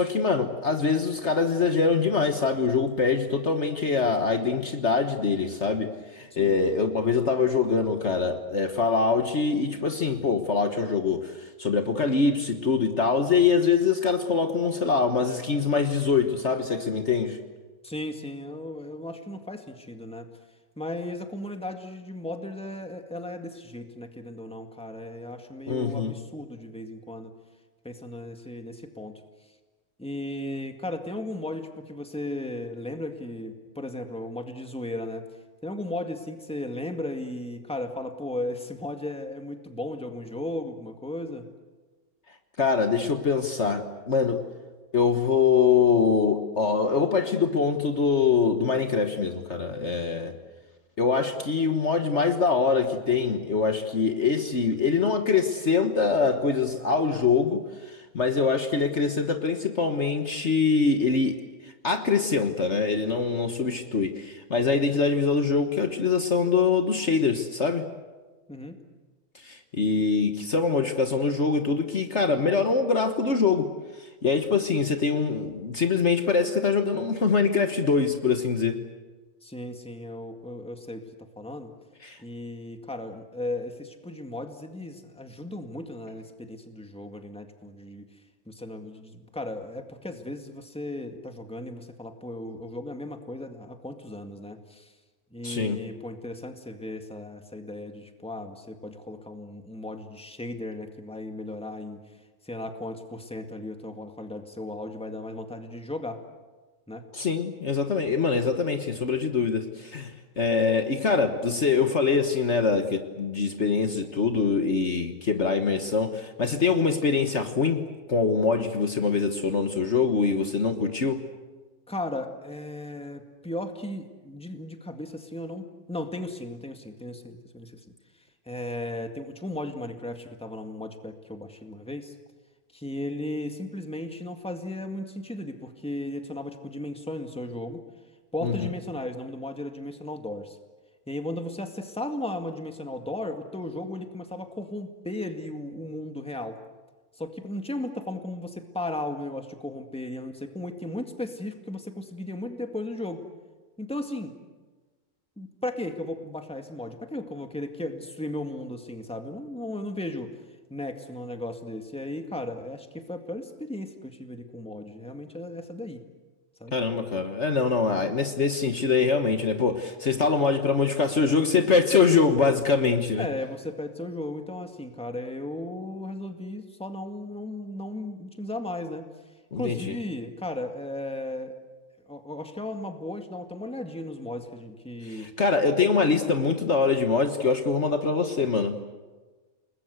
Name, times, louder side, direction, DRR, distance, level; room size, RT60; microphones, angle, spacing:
voice 1, 0.0-17.4 25.7-26.2 42.6-44.4 44.9-50.3 51.0-67.9 69.4-73.7 74.0-78.8 82.0-82.2 95.4-95.8 107.1-117.8 118.1-121.2 138.4-138.7 166.7-173.3 179.5-180.0 185.1-188.7, left 5 dB, 50° left, 7 dB, 1.6 m, -24 dB
voice 2, 17.8-20.3 20.8-27.4 27.8-29.2 30.0-35.3 35.6-41.5 49.7-50.0 68.5-68.8 79.4-81.7 82.2-88.1 88.5-94.9 95.3-102.0 102.4-106.2 106.9-107.0 121.9-127.8 128.5-132.1 132.7-137.8 138.3-140.6 141.1-146.6 147.2-153.3 153.8-154.3 155.4-160.3 160.7-166.0 166.6-166.7 173.2-179.1 179.6-181.6 182.1-185.3, left 1 dB, 5° left, 5 dB, 2.0 m, -36 dB
29.0 x 20.5 x 8.1 m, 1.3 s
omnidirectional pair, 1.6 m